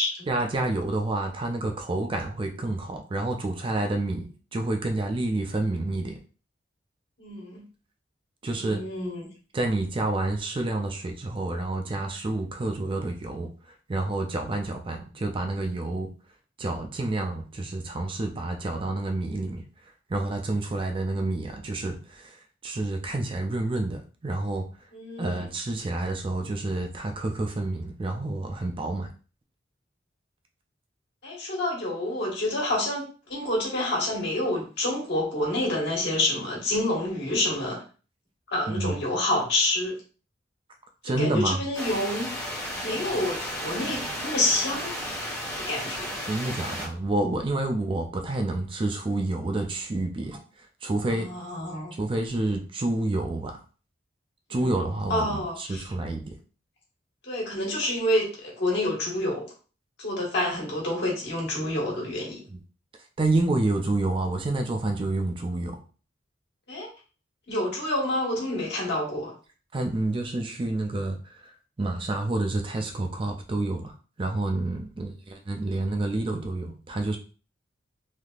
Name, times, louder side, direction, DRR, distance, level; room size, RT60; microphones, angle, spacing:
voice 1, 0.3-6.2 8.4-8.8 9.5-13.5 13.9-16.1 16.6-19.6 20.1-22.4 22.6-24.7 25.2-29.1 38.7-39.0 41.0-41.6 46.3-50.4 50.8-51.3 52.0-53.6 54.5-56.3 62.5-62.6 63.2-65.8 69.7-77.2, right 2 dB, 30° right, 4 dB, 0.4 m, -29 dB
voice 2, 7.2-7.6 8.6-9.3 24.9-25.4 31.2-37.8 38.5-39.9 41.0-42.6 42.8-45.0 45.7-46.1 51.2-51.9 54.5-54.7 55.1-55.8 57.2-59.5 60.0-62.4 66.7-66.9 67.5-69.3, left 1 dB, 65° left, -2 dB, 1.4 m, -28 dB
sound 1, 41.7-46.9, equal, 15° left, 1.0 m, -33 dB
3.4 x 2.7 x 2.4 m, 0.37 s
head